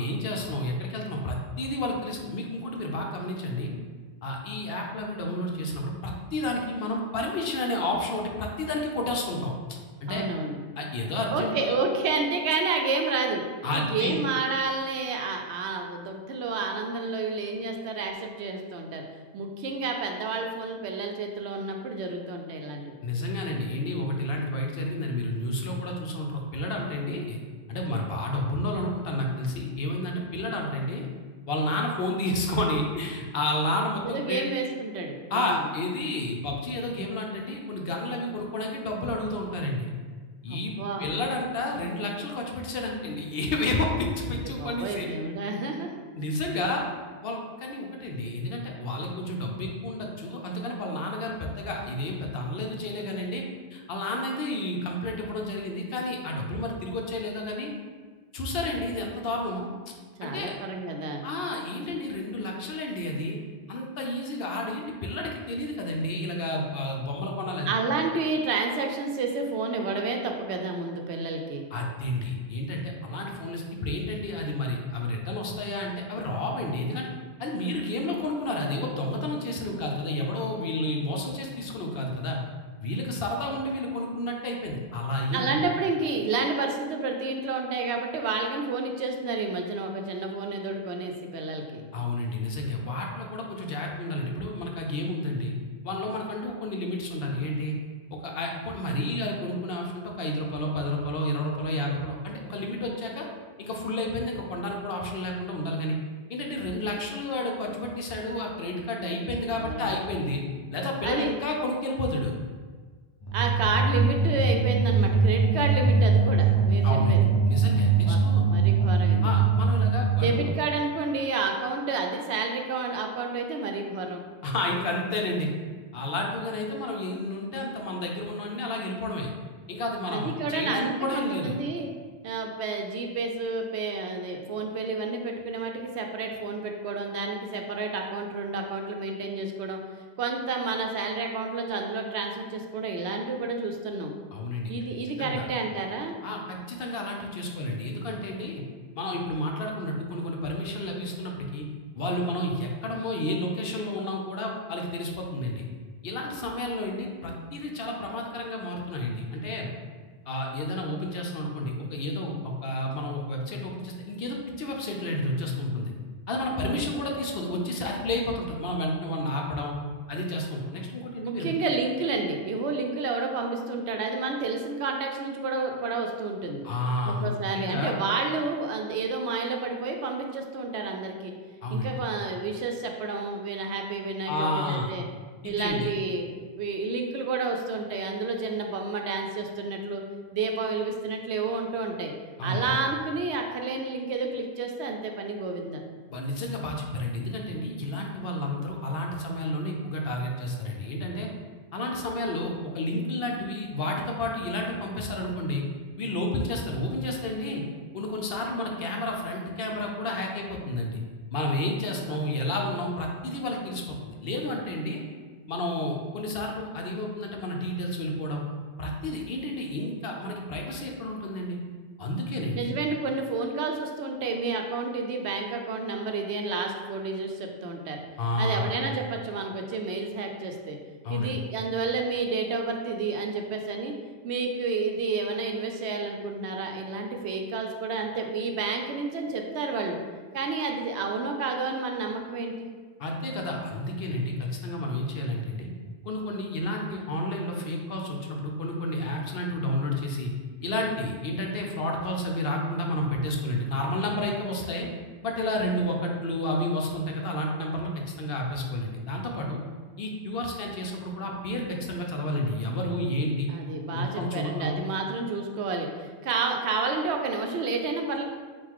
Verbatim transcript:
ఏం చేస్తున్నావు? ఎక్కడికెళ్తున్నావు? ప్రతీదీ వాళ్ళకి తెలుస్తుంది. మీకు ఇంకోటి మీరు బాగా గమనించండి. ఆహ్, ఈ యాప్‌లవి డౌన్‌లోడ్ చేసినప్పుడు ప్రతి దానికి మనం పర్మిషన్ అనే ఆప్షన్ ఒకటి ప్రతి దానికి కొట్టేస్తుంటాం. అంటే అవునవును. ఆహ్, ఏదో ఓకే. Urgent okay. అంటే కానీ ఆ గేమ్ రాదు. ఈ అది గేమ్ ఆడాలని ఆహ్, ఆ దుగ్ధలో, ఆనందంలో వీళ్ళేం చేస్తారు యాక్సెప్ట్ చేస్తూ ఉంటారు. ముఖ్యంగా పెద్దవాళ్ళ ఫోన్లు పిల్లల చేతిలో ఉన్నప్పుడు జరుగుతూ ఉంటాయి ఇలాంటివి. నిజంగానండి. ఏండి ఒకటి ఇలాంటి బయట జరిగిందండి. మీరు న్యూస్‌లో కూడా చూసే ఉంటారు. ఒక పిల్లాడంట అండి, అంటే మరి బా డబ్బున్నోళ్ళు అనుకుంటాను నాకు తెలిసి. ఏమైందంటే పిల్లాడంట అండి, వాళ్ళ నాన్న ఫోన్ తీసుకొని ఆళ్ళ నాన్న మొత్తం ఏదో ప్లే గేమ్ వేసుకుంటాడు. ఆ! హ్మ్. ఏది పబ్‌జీ ఏదో గేమ్‌లో అంటండి కొన్ని గన్‌లవి కొనుక్కోవడానికి డబ్బులు అడుగుతూ ఉంటారండి. ఈ అబ్బా! పిల్లాడంట రెండు లక్షలు ఖర్చు పెట్టేసాడంటండి. ఏవేవో పిచ్చి పిచ్చివి బాబోయ్! కొనేసి. దేవుడా! నిజంగా వాళ్ళు కానీ ఒకటండి. ఎందుకంటే వాళ్ళకి కొంచెం డబ్బు ఎక్కువుండొచ్చు. అందుకని వాళ్ళ నాన్నగారు పెద్దగా ఇదేం పెద్ద అనలేదు చేయలే గానండి. ఆళ్ళ నాన్నయితే ఈ కంప్లెయింట్ ఇవ్వడం జరిగింది. కానీ ఆ డబ్బులు మరి తిరిగొచ్చాయో లేదో గాని చూసారండి ఇది ఎంత దారుణం. అంటే చాలా ఘోరం కదా! ఆ! ఏంటండి రెండు లక్షలు అది. అంత ఈజీగా ఆడేంటి పిల్లాడికి తెలీదు కదండీ! ఇలాగా ఆహ్, బొమ్మలు కొనాలని. అలాంటి ట్రాన్సాక్షన్స్ చేసే ఫోన్ ఇవ్వడమే తప్పు కదా ముందు పిల్లలకి. అదేండి. ఏంటంటే అలాంటి ఫోన్‌లు ఇస్తే ఇప్పుడేంటండి అది మరి అవి రిటర్న్ వస్తాయా అంటే అవి రావండి. ఎందుకంటే అది మీరు గేమ్‌లో కొనుక్కున్నారు. అదేవో దొంగతనం చేసినవి కాదు కదా! ఎవడో వీళ్ళు మోసం చేసి తీసుకున్నవి కాదు కదా! వీళ్ళకి సరదా ఉండి వీళ్ళు కొనుక్కున్నట్టే అయిపోయింది. అలా అయ్యింది. అలాంటప్పుడు ఇంక ఇలాంటి పరిస్థితులు ప్రతి ఇంట్లో ఉంటాయి కాబట్టి వాళ్ళకని ఫోన్ ఇచ్చేస్తున్నారు ఈ మధ్యన ఒక చిన్న ఫోన్ ఏదోటి కొనేసి పిల్లలకి. అవునండి. నిజంగా. వాటిలో కూడా కొంచెం జాగ్రత్తగా ఉండాలండి. ఇప్పుడు మనకు ఆ గేమ్ ఉందండి. వాళ్ళలో మనకంటూ కొన్ని లిమిట్స్ ఉండాలి. ఏంటి? ఒక ఆహ్, ఇప్పుడు మరీ అది కొనుక్కునే అవసరం ఉంటే ఒక రూ. ఐదు, రూ. పది, రూ. ఇరవై, యాభై అంటే ఒక లిమిట్ వచ్చాక ఇక ఫుల్ అయిపోయింది. ఇంక కొనడానికి కూడా ఆప్షన్ లేకుండా ఉండాలి గానీ, ఏంటంటే రెండు లక్షలు వాడు ఖర్చు పెట్టేసాడు. ఆ క్రెడిట్ కార్డ్ అయిపోయింది కాబట్టి అయిపోయింది. లేదా పిల్లాడు అది ఇంకా కొనుక్కెళ్ళిపోతాడు. ఆ కార్డ్ లిమిట్ అయిపోయిందనమాట. క్రెడిట్ కార్డ్ లిమిట్ అది కూడా మీరు అవునండి. చెప్పేది. నిజంగా. అబ్బా! నెక్స్టు మరీ ఘోరం ఇది. ఆ! మనం ఇలాగా డెబిట్ కార్డ్ అనుకోండి ఆ అకౌంట్ అది సాలరీ అకౌంట్ అకౌంట్ అయితే మరీ ఘోరం. ఆ! ఇంక అంతేనండి. అలాంటివిగానైతే మనం ఎన్నుంటే అంత మన దగ్గర ఉన్నవన్నీ అలాగ ఎళ్ళిపోవడమే. ఇంకా అది మనం అది కూడా చేయడానికి అందుకే కూడా ఏం లేదు. కొంతమంది ఆహ్, పే జీపేస్, పే అదే ఫోన్‌పేలు ఇవన్నీ పెట్టుకునే వాటికి సెపరేట్ ఫోన్ పెట్టుకోవడం, దానికి సెపరేట్ అకౌంట్ రెండు అకౌంట్లు మెయింటైన్ చేసుకోవడం, కొంత మన సాలరీ అకౌంట్‌లోంచి అందులోకి ట్రాన్స్‌ఫర్ చేసుకోవడం ఇలాంటివి కూడా చూస్తున్నాం. అవునండి. ఇది ఇది ఖచ్చితంగా. కరెక్టే అంటారా? ఆ! ఖచ్చితంగా అలాంటివి చేసుకోవాలండి. ఎందుకంటే అండి, మనం ఇప్పుడు మాట్లాడుకున్నట్టు కొన్ని కొన్ని పర్మిషన్‌లు అవి ఇస్తున్నప్పటికి, వాళ్ళు మనం ఎక్కడమో, ఏ లొకేషన్‌లో ఉన్నామో కూడా ఆళ్ళకి తెలిసిపోతుందండి. ఇలాంటి సమయాల్లో అండి ప్రతీదీ చాలా ప్రమాదకరంగా మారుతున్నాయండి. అంటే ఆహ్, ఏదైనా ఓపెన్ చేస్తున్నాం అనుకోండి, ఒక ఏదో ఒక మనం ఒక వెబ్‌సైట్ ఓపెన్ చేస్తే ఇంకేదో పిచ్చి వెబ్‌సైట్ లాంటిది వచ్చేస్తూ ఉంటుంది. అది మన పర్మిషన్ కూడా తీసుకోదు. వచ్చేసి అది ప్లే అయిపోతుంటది. మనం వెంటనే వాడిని ఆపడం అది చేస్తూ ఉంటాం. నెక్స్ట్ ఇంకోటేంటి మీరు ముఖ్యంగా లింకులండి. ఏవో లింకులు ఎవడో పంపిస్తుంటాడు. అది మనకు తెలిసిన కాంటాక్ట్స్ నుంచి కూడా కూడా వస్తూ ఉంటుంది. ఆ! ఒక్కోసారి ఇంకా అంటే వాళ్ళు అది ఏదో మాయలో పడిపోయి పంపించేస్తూ ఉంటారు అందరికి. ఇంకా అవునండి. కొ విషెస్ చెప్పడం విన హ్యాపీ వినాయక చవితి ఆ! అయితే ఇదండి. ఇలాంటి వి లింకులు కూడా వస్తూ ఉంటాయి. అందులో చిన్న బొమ్మ డాన్స్ చేస్తున్నట్లు, దీపం వెలిగిస్తున్నట్లు ఏవో ఉంటూ ఉంటాయి. అలా అవును. అనుకుని అక్కర్లేని లింక్ ఏదో క్లిక్ చేస్తే అంతే పని గోవిందా. బా నిజంగా బా చెప్పారండి. ఎందుకంటే అండి, ఇలాంటి వాళ్ళందరూ అలాంటి సమయాల్లోనే ఎక్కువగా టార్గెట్ చేస్తారండి. ఏంటంటే, అలాంటి సమయాల్లో ఒక లింకులు లాంటివి వాటితో పాటు ఇలాంటివి పంపిస్తారనుకోండి, వీళ్ళు ఓపెన్ చేస్తారు. ఓపెన్ చేస్తే అండి, కొన్ని కొన్ని సార్లు మన కెమెరా ఫ్రంట్ కెమెరా కూడా హ్యాక్ అయిపోతుందండి. మనం ఏం చేస్తున్నాం, ఎలా ఉన్నాం ప్రతీదీ వాళ్ళకి తెలిసిపోతుంది. లేదు అంటే అండి, మనం కొన్నిసార్లు అది ఏమవుతుందంటే మన డీటెయిల్స్ వెళ్ళిపోవడం, ప్రతీదీ ఏంటంటే ఇంకా మనకి ప్రైవసీ ఎక్కడ ఉంటుందండి? అందుకేనండి. నిజమేండి కొన్ని ఫోన్ కాల్స్ వస్తూ ఉంటాయి. మీ అకౌంట్ ఇది, బ్యాంక్ అకౌంట్ నంబర్ ఇది అని లాస్ట్ నాలుగు డిజిట్స్ చెప్తూ ఉంటారు. అది ఆ! ఎవరైనా చెప్పొచ్చు మనకొచ్చే మెయిల్స్ హ్యాక్ చేస్తే. ఇది అవునండి. అందువల్ల మీ డేట్ ఆఫ్ బర్త్ ఇది అని చెప్పేసని, మీకు ఇది ఏమైనా ఇన్వెస్ట్ చేయాలనుకుంటున్నారా? ఇలాంటి ఫేక్ కాల్స్ కూడా అంతే. ఈ బ్యాంక్ నుంచి అని చెప్తారు వాళ్ళు. కానీ అది అవునో కాదో అని మన నమ్మకం ఏంటి? అంతే కదా! అందుకేనండి ఖచ్చితంగా మనం ఏం చేయాలంటే అండి, కొన్ని కొన్ని ఇలాంటి ఆన్‌లైన్‌లో ఫేక్ కాల్స్ వచ్చినప్పుడు కొన్ని కొన్ని యాప్స్ లాంటివి డౌన్‌లోడ్ చేసి, ఇలాంటి ఏంటంటే ఫ్రాడ్ కాల్స్ అవి రాకుండా మనం పెట్టేసుకోవాలండి. నార్మల్ నంబర్ అయితే వస్తాయి. బట్ ఇలా రెండు ఒకట్లు అవి వస్తుంటాయి కదా! అలాంటి నంబర్‌లు ఖచ్చితంగా ఆపేసుకోవాలండి. దాంతో పాటు ఈ క్యూఆర్ స్కాన్ చేసేటప్పుడు కూడా ఆ పేరు ఖచ్చితంగా చదవాలండి. ఎవరు? ఏంటి? అది బా మొత్తం చెప్పారండి. చూడడం. అది మాత్రం చూసుకోవాలి. కా కావాలంటే ఒక నిమిషం లేట్ అయినా పర్లేదు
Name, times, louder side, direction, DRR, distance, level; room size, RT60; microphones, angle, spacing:
voice 1, 0.0-3.7 4.2-10.3 10.8-11.7 13.6-14.2 23.0-27.4 27.7-31.0 31.5-34.5 35.3-39.9 40.4-45.1 46.2-46.9 47.2-53.4 53.7-57.7 58.3-59.7 60.2-60.6 61.2-63.4 63.7-67.7 71.7-77.1 77.4-82.4 82.8-85.6 91.9-95.5 95.8-97.7 98.1-103.3 103.6-106.0 106.3-110.4 110.7-112.3 116.8-118.4 119.2-120.5 124.4-125.5 125.9-129.3 129.7-131.6 144.3-144.7 145.2-145.5 146.2-148.6 149.0-151.7 151.9-155.7 156.0-159.7 160.3-165.9 166.3-169.7 170.1-171.5 176.6-177.9 181.6-182.0 184.3-184.9 185.4-185.9 192.4-192.7 196.1-201.3 201.7-205.6 206.0-207.6 207.9-211.0 211.3-215.0 215.5-218.4 218.8-221.6 222.0-222.7 228.2-228.7 231.0-231.4 243.0-245.7 246.0-250.3 250.6-254.9 255.2-259.6 260.0-263.5 263.9-264.8, left 1 dB, 65° left, 1 dB, 0.8 m, -31 dB
voice 2, 10.1-10.6 11.3-13.4 13.7-19.0 19.3-23.0 34.0-35.6 40.5-41.1 44.5-45.9 60.2-61.3 67.7-71.6 85.3-91.8 109.6-109.9 111.0-111.3 113.3-117.2 118.1-119.3 120.2-124.2 130.1-131.9 132.2-139.8 140.2-144.1 144.7-146.1 171.2-176.6 177.1-181.3 181.7-185.1 185.4-186.3 186.6-190.0 190.3-192.1 192.4-195.8 212.1-212.2 222.5-228.0 228.4-230.8 231.1-233.9 234.2-240.0 240.3-242.5 263.5-268.2, right 4 dB, 80° right, 3 dB, 0.8 m, -30 dB
sound 1, 113.2-120.6, right 4 dB, 30° left, 0.5 m, -22 dB
3.8 x 2.4 x 4.5 m, 1.5 s
omnidirectional pair, 1.1 m